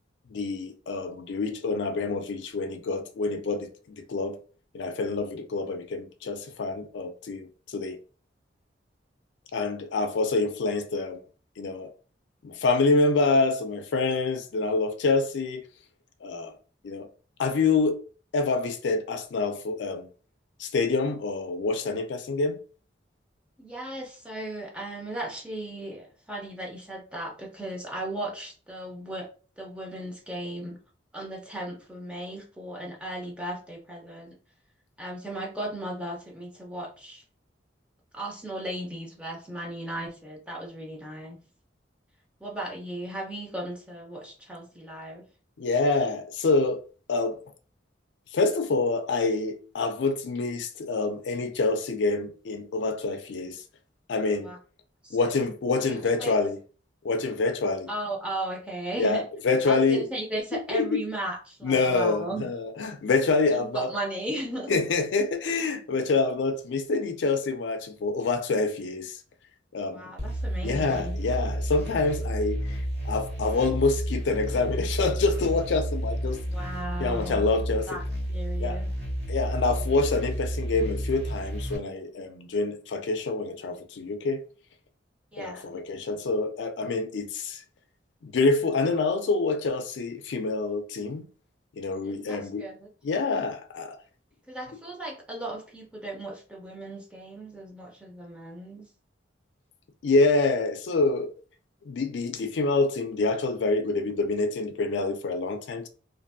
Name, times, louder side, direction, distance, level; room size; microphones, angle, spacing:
voice 1, 0.3-4.4 4.7-8.0 9.5-11.2 11.6-11.9 12.4-15.6 16.2-16.5 16.8-17.1 17.4-18.0 18.3-20.1 20.6-22.6 45.6-46.8 47.1-47.4 48.3-53.6 54.1-54.5 55.1-56.6 57.0-57.9 59.0-60.1 60.7-61.0 61.6-63.9 64.7-69.2 69.7-70.0 70.6-76.4 77.0-77.9 78.6-78.8 79.3-84.4 85.4-87.6 88.2-91.2 91.8-92.7 93.0-94.0 100.0-101.3 101.8-105.9, left 3 dB, 75° left, 0.4 m, -26 dB
voice 2, 23.6-29.3 29.6-30.8 31.1-34.4 35.0-37.2 38.1-41.4 42.4-45.2 54.4-54.6 55.0-55.3 55.8-56.3 57.9-59.3 59.6-62.5 63.5-64.8 69.9-71.2 76.4-78.9 85.3-85.8 92.0-92.9 94.5-98.9, right 1 dB, 5° right, 0.6 m, -36 dB
sound 1, 70.2-81.8, equal, 65° right, 1.4 m, -31 dB
2.5 x 2.5 x 2.5 m
head